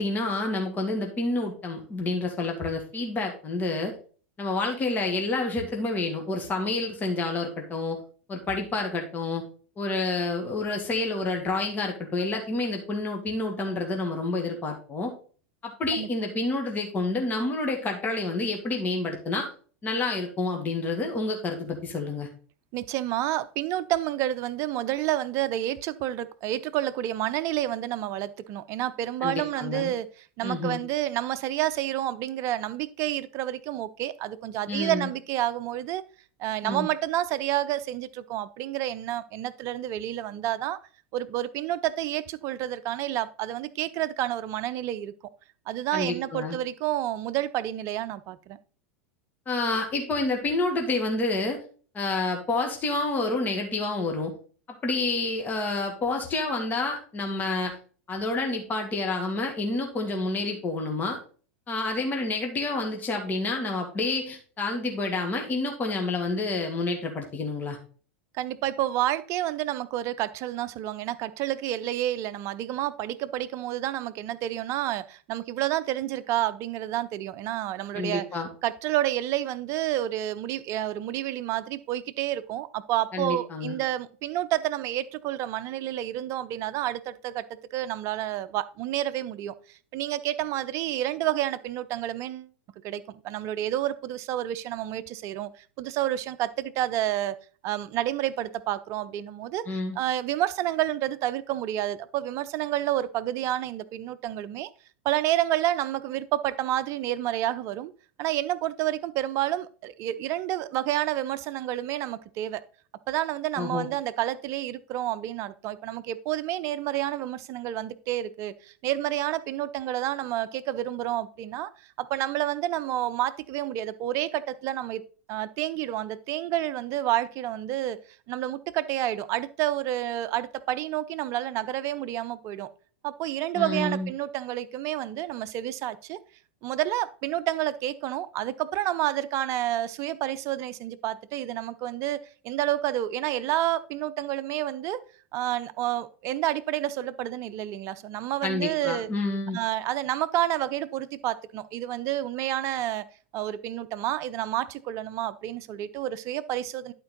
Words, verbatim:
பார்த்தீங்கன்னா, நமக்கு வந்து இந்த பின்னூட்டம் அப்படின்ற சொல்லப்படுற அந்த ஃபீட்பேக் வந்து, நம்ம வாழ்க்கையில எல்லா விஷயத்துக்குமே வேணும். ஒரு சமையல் செஞ்சாலும் இருக்கட்டும், ஒரு படிப்பா இருக்கட்டும், ஒரு ஒரு செயல் ஒரு ட்ராயிங்கா இருக்கட்டும், எல்லாத்தையுமே இந்த பின்னூ பின்னூட்டம்ன்றது நம்ம ரொம்ப எதிர்பார்ப்போம். அப்படி கண்டிப்பா. இந்த பின்னூட்டத்தை கொண்டு நம்மளுடைய கற்றலை வந்து எப்படி மேம்படுத்துனா நல்லா இருக்கும் அப்படின்றது உங்க கருத்து பத்தி சொல்லுங்க. நிச்சயமா. பின்னூட்டம்ங்கிறது வந்து முதல்ல வந்து அத ஏற்றுக்கொள்ற ஏற்றுக்கொள்ளக்கூடிய மனநிலைய வந்து நம்ம வளர்த்துக்கணும். ஏன்னா பெரும்பாலும் கண்டிப்பாங்க. வந்து நமக்கு ம்ஹ்ம். வந்து நம்ம சரியா செய்றோம் அப்படிங்கிற நம்பிக்கை இருக்கிற வரைக்கும் ஓகே. அது கொஞ்சம் அதீத ம். நம்பிக்கை ஆகும்பொழுது, அ நம்ம ம். மட்டும் தான் சரியாக செஞ்சுட்டுருக்கோம் அப்படிங்கிற எண்ணம் எண்ணத்திலிருந்து வெளியில வந்தா தான், ஒரு ஒரு பின்னூட்டத்தை ஏற்றுக்கொள்றதற்கான இல்ல அத வந்து கேட்கறதுக்கான ஒரு மனநிலை இருக்கும். அதுதான் என்ன கண்டிப்பாங்க. பொறுத்தவரைக்கும் முதல் படிநிலையா நான் பார்க்குறேன். ஆ இப்போ இந்த பின்னூட்டத்தை வந்து அ பாசிட்டிவாவும் வரும், நெகட்டிவாவும் வரும். அப்படி அ பாசிட்டிவா வந்தா நம்ம அதோட நிப்பாட்டியராகாம இன்னும் கொஞ்சம் முன்னேறி போகணுமா? அ அதேமாரி நெகட்டிவா வந்துச்சு அப்படின்னா, நம்ம அப்படியே தாழ்த்தி போயிடாம இன்னும் கொஞ்சம் நம்மள வந்து முன்னேற்றப்படுத்திக்கணுங்களா? கண்டிப்பா. இப்போ வாழ்க்கையே வந்து நமக்கு ஒரு கற்றல் தான் சொல்லுவாங்க. ஏன்னா கற்றலுக்கு எல்லையே இல்ல. நம்ம அதிகமா படிக்க படிக்கும்போது தான் நமக்கு என்ன தெரியும்னா, நமக்கு இவ்வளோ தான் தெரிஞ்சிருக்கா அப்படிங்கிறது தான் தெரியும். ஏன்னா நம்மளுடைய கண்டிப்பா, கற்றலோட எல்லை வந்து ஒரு முடி அ ஒரு முடிவெளி மாதிரி போய்க்கிட்டே இருக்கும். அப்போ அப்போ கண்டிப்பாங்க. இந்த பின்னூட்டத்த நம்ம ஏற்றுக்கொள்ற மனநிலையில இருந்தோம் அப்படின்னா தான் அடுத்தடுத்த கட்டத்துக்கு நம்மளால வ முன்னேறவே முடியும். இப்ப நீங்க கேட்ட மாதிரி இரண்டு வகையான பின்னூட்டங்களுமே நமக்கு கிடைக்கும். இப்ப நம்மளுடைய ஏதோ ஒரு புதுசா ஒரு விஷயம் நம்ம முயற்சி செய்றோம். புதுசா ஒரு விஷயம் கத்துக்கிட்டு அத அம் நடைமுறைப்படுத்த பார்க்குறோம் அப்படின்னும்போது, ம். அ விமர்சனங்கள்ன்றது தவிர்க்க முடியாதது. அப்போ விமர்சனங்கள்ல ஒரு பகுதியான இந்த பின்னூட்டங்களுமே, பல நேரங்கள்ல நமக்கு விருப்பப்பட்ட மாதிரி நேர்மறையாக வரும். ஆனா என்ன பொறுத்தவரைக்கும் பெரும்பாலும் இ இரண்டு வகையான விமர்சனங்களுமே நமக்கு தேவ. அப்பதான் வந்து நம்ம ஓஹோ! வந்து அந்த களத்திலே இருக்கிறோம் அப்படின்னு அர்த்தம். இப்ப நமக்கு எப்போதுமே நேர்மறையான விமர்சனங்கள் வந்துகிட்டே இருக்கு. நேர்மறையான பின்னூட்டங்கள தான் நம்ம கேட்க விரும்புறோம் அப்படின்னா, அப்ப நம்மள வந்து நம்ம மாத்திக்கவே முடியாது. அப்போ ஒரே கட்டத்தில நம்ம அ தேங்கிடுவோம். அந்த தேங்கல் வந்து வாழ்க்கையில வந்து நம்மள முட்டுக்கட்டையாயிடும். அடுத்த ஒரு அடுத்த படி நோக்கி நம்மளால நகரவே முடியாம போயிடும். அப்போ இரண்டு வகையான ம். பின்னூட்டங்களுக்குமே வந்து நம்ம செவிசாய்ச்சு, முதல்ல பின்னூட்டங்கள கேட்கணும். அதுக்கப்புறம் நம்ம அதற்கான சுய பரிசோதனை செஞ்சு பார்த்துட்டு, இது நமக்கு வந்து எந்த அளவுக்கு அது ஏன்னா எல்லா பின்னூட்டங்களுமே வந்து அ ஒ எந்த அடிப்படையில சொல்லப்படுதுன்னு இல்ல இல்லீங்களா? ஸோ நம்ம வந்து கண்டிப்பா. ம். அ அத நமக்கான வகையில பொருத்தி பார்த்துக்கணும். இது வந்து உண்மையான அ ஒரு பின்னூட்டமா? இத நான் மாற்றிக் கொள்ளணுமா? அப்படின்னு சொல்லிட்டு ஒரு சுய பரிசோதனை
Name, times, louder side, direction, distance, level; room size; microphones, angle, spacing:
voice 1, 0.0-3.9 4.4-8.0 8.3-9.4 9.8-15.1 15.6-19.5 19.8-22.3 29.2-29.9 30.4-30.8 34.7-35.1 36.6-36.9 45.9-46.6 49.5-51.6 51.9-54.3 54.7-57.8 58.1-61.2 61.7-67.8 78.0-78.5 83.1-83.8 99.7-100.0 113.6-113.9 133.5-134.1 148.4-149.6, left 2 dB, 25° left, 1.9 m, -29 dB
voice 2, 22.7-36.0 36.4-40.8 41.1-45.1 45.7-48.6 68.3-78.2 78.6-87.4 87.7-92.5 92.8-97.3 97.6-99.6 100.0-104.7 105.0-107.9 108.2-112.6 113.1-121.7 122.0-125.0 125.3-128.0 128.3-132.7 133.0-136.2 136.6-142.2 142.4-145.0 145.3-149.1 149.5-153.0 153.3-156.9, right 13 dB, 45° right, 0.6 m, -29 dB
11.0 x 4.5 x 4.0 m
figure-of-eight pair, 85°, 7 cm